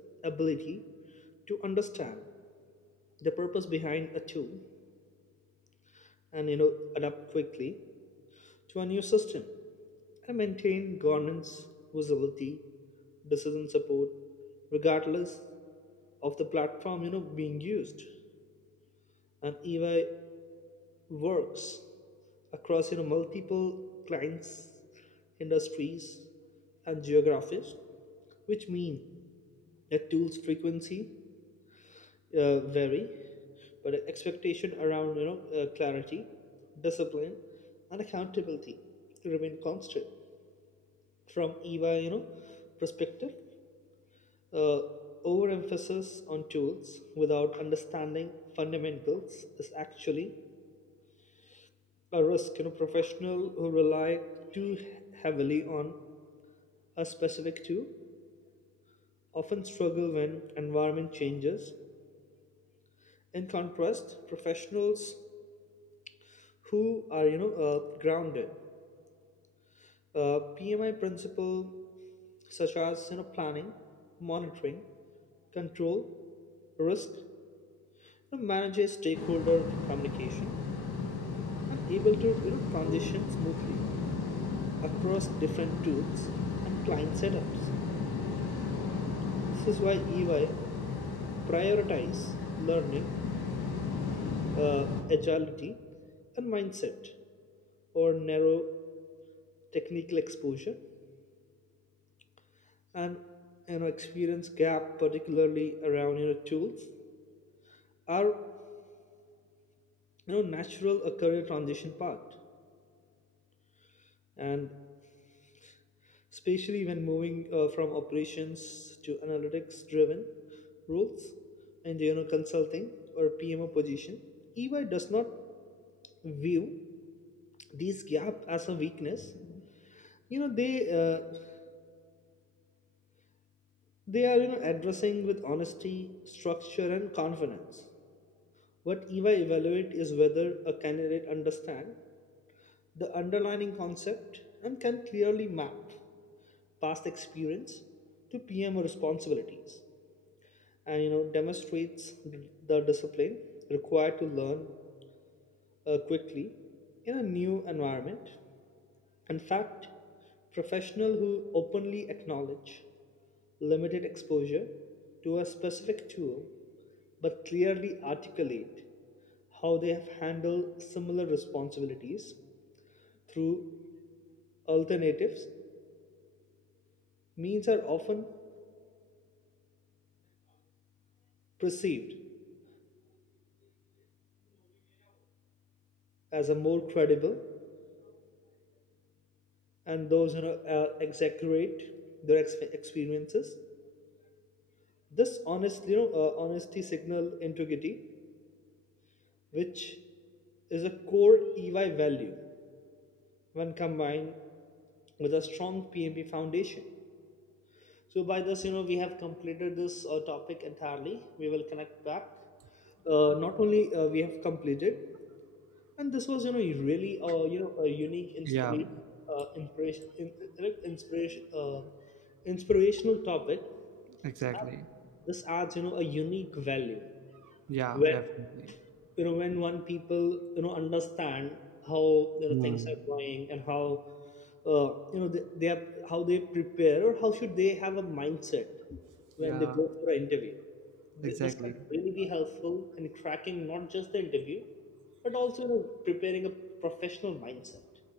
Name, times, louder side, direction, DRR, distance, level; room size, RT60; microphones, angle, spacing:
voice 1, 0.2-0.8 1.5-2.2 3.2-4.6 6.0-6.1 6.3-7.8 8.4-9.5 10.3-11.6 11.9-12.6 13.2-14.1 14.7-15.4 16.2-18.1 19.4-20.1 21.1-21.8 22.6-23.8 24.1-24.6 25.4-26.2 26.9-27.7 28.5-29.0 29.9-31.1 31.8-33.1 33.8-36.2 36.8-37.4 37.9-38.7 39.2-40.1 41.3-42.6 42.8-43.3 44.5-44.9 45.2-50.3 51.5-51.7 52.1-54.2 54.5-55.9 57.0-57.9 59.3-61.7 63.3-65.2 66.3-68.5 69.8-69.9 70.1-71.7 72.5-73.7 74.2-74.8 75.5-76.1 76.8-77.1 78.0-80.5 81.7-83.8 84.8-86.3 86.6-87.7 89.5-90.6 91.5-93.1 94.6-95.7 96.4-97.1 97.9-98.7 99.7-100.8 102.9-103.2 103.7-106.9 108.1-108.4 110.3-112.2 114.4-114.7 115.6-115.7 116.3-120.2 120.9-121.3 121.8-124.2 124.6-125.3 126.2-126.7 127.7-129.7 129.9-131.4 134.1-137.8 138.9-141.9 143.0-145.8 146.8-147.8 148.3-149.8 150.9-153.4 153.7-154.7 155.9-156.5 157.1-158.3 159.3-159.7 160.5-162.8 163.6-164.7 165.2-166.5 167.2-168.7 169.5-172.3 173.3-173.6 174.7-175.5 177.4-178.3 181.6-182.1 186.3-187.4 189.9-191.9 192.2-193.5 195.1-198.0 199.5-200.0 200.7-202.4 203.5-204.3 205.2-206.8 208.1-212.3 213.0-215.0 216.0-218.8 219.3-221.9 222.4-223.6 224.5-224.6 225.3-227.1 227.9-228.2 229.2-231.6 231.8-234.0 234.6-238.7 238.9-239.0 239.4-240.6 241.2-241.4 241.9-244.6 245.2-246.6 246.8-247.8, left 4 dB, 20° left, 13 dB, 0.3 m, -31 dB
sound 1, 79.1-95.0, left 4 dB, 85° left, 1.6 m, -34 dB
voice 2, 218.4-219.0 221.3-221.8 224.1-224.9 227.4-228.2 228.6-228.7 231.8-231.9 232.5-233.0 239.4-239.8 241.2-241.8 242.2-242.3, right 12 dB, 55° right, 17 dB, 0.5 m, -35 dB
22.0 x 8.1 x 4.6 m, 2.4 s
cardioid pair, 105°, 37 cm